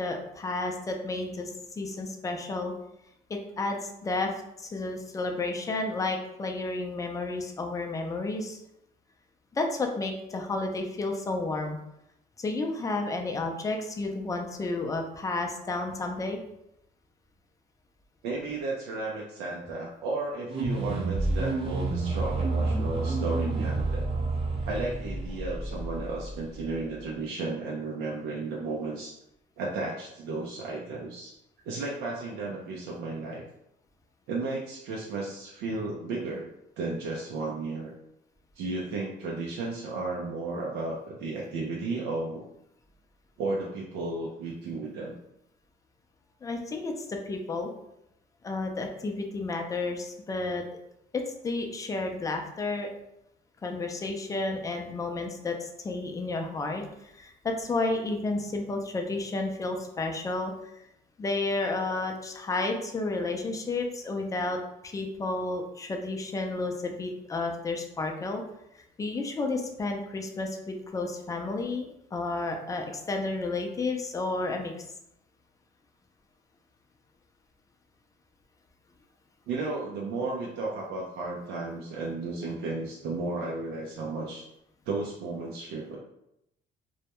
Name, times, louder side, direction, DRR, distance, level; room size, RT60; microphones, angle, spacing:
voice 1, 0.0-2.7 3.3-4.3 4.6-8.6 9.5-11.8 12.4-16.4 46.4-47.7 48.4-50.6 51.1-52.9 53.6-60.5 61.2-64.6 64.8-68.4 69.0-74.7, left 2 dB, 20° left, 3 dB, 0.4 m, -31 dB
voice 2, 18.2-24.1 24.6-29.1 29.6-31.3 31.7-33.4 34.3-36.5 36.8-37.9 38.6-42.4 43.4-45.1 79.5-84.4 84.9-86.0, right 3 dB, 90° right, -3 dB, 0.4 m, -34 dB
sound 1, 20.5-27.1, right 3 dB, 35° right, 0.6 m, -30 dB
2.2 x 2.1 x 2.9 m, 0.81 s
cardioid pair, 110°, 17 cm